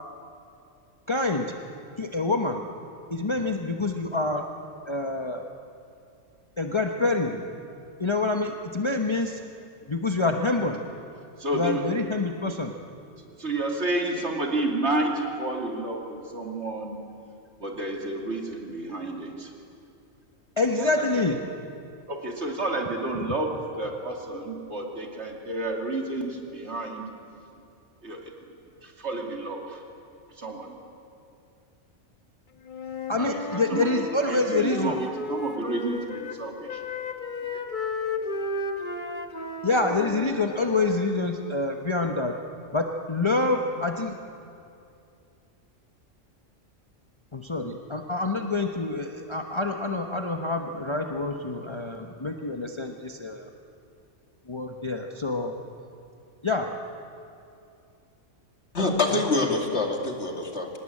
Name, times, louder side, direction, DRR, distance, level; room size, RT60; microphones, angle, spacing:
voice 1, 1.1-1.5 2.0-2.7 3.1-4.5 4.9-5.4 6.6-7.5 8.0-9.4 9.9-10.8 11.5-12.7 20.6-21.4 23.1-23.2 33.1-35.0 39.6-42.4 42.7-44.2 47.3-53.5 54.5-55.6 56.4-56.8, left 3 dB, 25° left, 3 dB, 1.1 m, -27 dB
voice 2, 11.4-11.8 13.4-17.0 17.6-19.5 20.8-20.9 22.1-23.5 23.8-27.1 28.0-28.2 28.8-29.8 30.4-30.7 33.2-33.9 34.3-36.8, right 2 dB, 60° right, 1 dB, 3.1 m, -30 dB
Wind instrument woodwind instrument, 32.7-36.4 36.7-41.0, left 3 dB, 40° left, 1.5 m, -34 dB
voice 3, 58.7-60.8, left 2 dB, 60° left, 2 dB, 2.8 m, -25 dB
25.5 x 19.0 x 8.6 m, 2.6 s
omnidirectional pair, 1.3 m